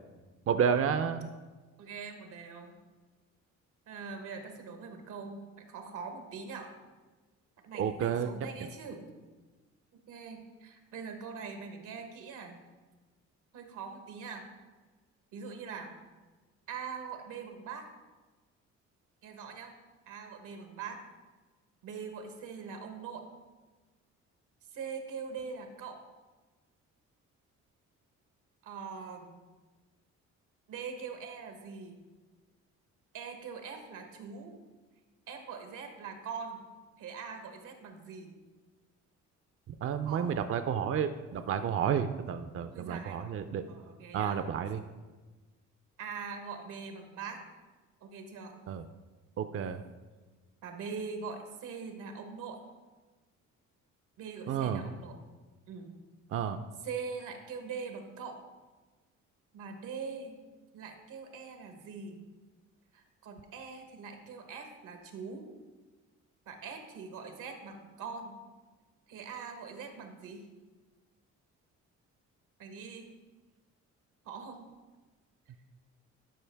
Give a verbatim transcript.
Một đều nhá. Ok, một đều. À, bây giờ ta sẽ đố mày một câu phải khó khó một tí nhở. Mày Ok, đánh dấu chấp tay nghe nhận. chứ? Ok. Bây giờ câu này mày phải nghe kỹ này. Hơi khó một tí nha. Ví dụ như là A gọi B bằng bác. Nghe rõ nhá. A gọi B bằng bác. B gọi C là ông nội. C kêu D là cậu. Ờ, D kêu E là gì? E kêu F là chú. F gọi Z là con. Thế A gọi Z bằng gì? À, mấy mày Khó. đọc lại câu hỏi, đọc lại câu hỏi, từ từ, từ Hơi đọc lại câu dài. hỏi đi, đi. Ờ, nghe À, đọc nhá. lại đi. A gọi B bằng bác. Ok chưa? Ờ, ok. Và B gọi C là ông nội. B gọi C là ông Ờ, nội. Ừ. ờ, C lại kêu D bằng cậu. Mà D lại kêu E là gì? Còn E thì lại kêu F là chú. Và F thì gọi Z bằng con. Thế A gọi Z bằng gì? Mày nghĩ đi. Khó không?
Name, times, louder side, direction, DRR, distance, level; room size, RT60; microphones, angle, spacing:
voice 1, 0.5-1.3 7.8-8.3 39.7-43.6 44.1-44.8 48.7-48.8 49.4-49.8 54.5-54.8 56.3-56.6, right 8 dB, 45° right, 9 dB, 0.5 m, -31 dB
voice 2, 1.8-2.8 3.9-6.7 7.6-9.1 10.1-12.6 13.5-14.5 15.3-16.0 16.7-17.9 19.2-19.8 20.1-21.0 21.8-23.3 24.7-26.0 28.6-29.4 30.7-32.0 33.1-34.6 35.3-36.6 37.0-38.4 40.0-40.4 42.7-43.4 43.7-44.5 44.7-44.9 46.0-47.4 48.0-48.6 50.6-52.6 54.2-55.2 55.7-56.0 56.8-58.4 59.5-60.4 60.7-62.2 62.9-65.5 66.5-68.4 69.1-70.4 72.6-73.1 74.2-74.7, right 5 dB, 90° right, 5 dB, 1.2 m, -42 dB
11.5 x 4.9 x 3.4 m, 1.3 s
cardioid pair, 90°, 30 cm